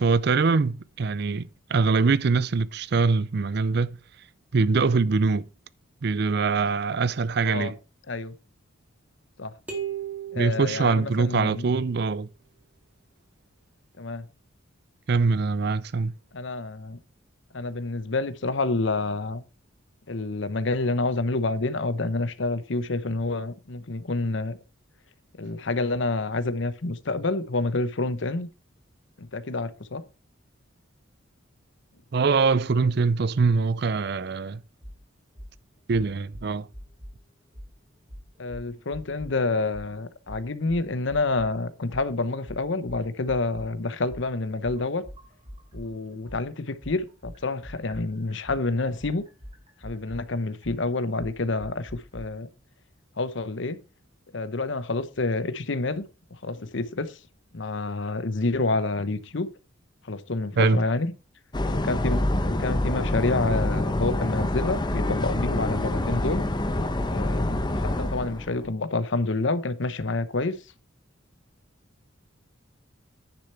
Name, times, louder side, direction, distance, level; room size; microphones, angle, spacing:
voice 1, 0.0-3.9 4.5-5.5 6.0-7.8 10.4-12.3 15.1-16.1 32.1-34.6 35.9-36.7 60.6-60.8, right 4 dB, 55° right, 0.5 m, -23 dB
sound 1, 9.7-11.6, right 9 dB, 10° right, 2.5 m, -36 dB
voice 2, 10.3-11.6 14.0-14.3 16.3-17.0 17.5-19.4 20.1-24.6 25.4-28.5 29.2-30.0 38.4-45.0 45.7-49.2 49.8-52.5 53.2-53.8 54.3-57.2 57.5-59.5 60.0-61.1 61.7-66.4 67.1-70.6, left 3 dB, 65° left, 0.9 m, -28 dB
sound 2, 34.8-35.0 35.4-35.5 35.9-37.2 37.5-37.7 38.1-39.4 39.7-39.9 40.3-41.5 41.9-45.9 46.3-52.3, equal, 30° right, 3.1 m, -43 dB
sound 3, 61.5-68.7, left 1 dB, 20° left, 0.8 m, -26 dB
10.0 x 6.7 x 4.3 m
head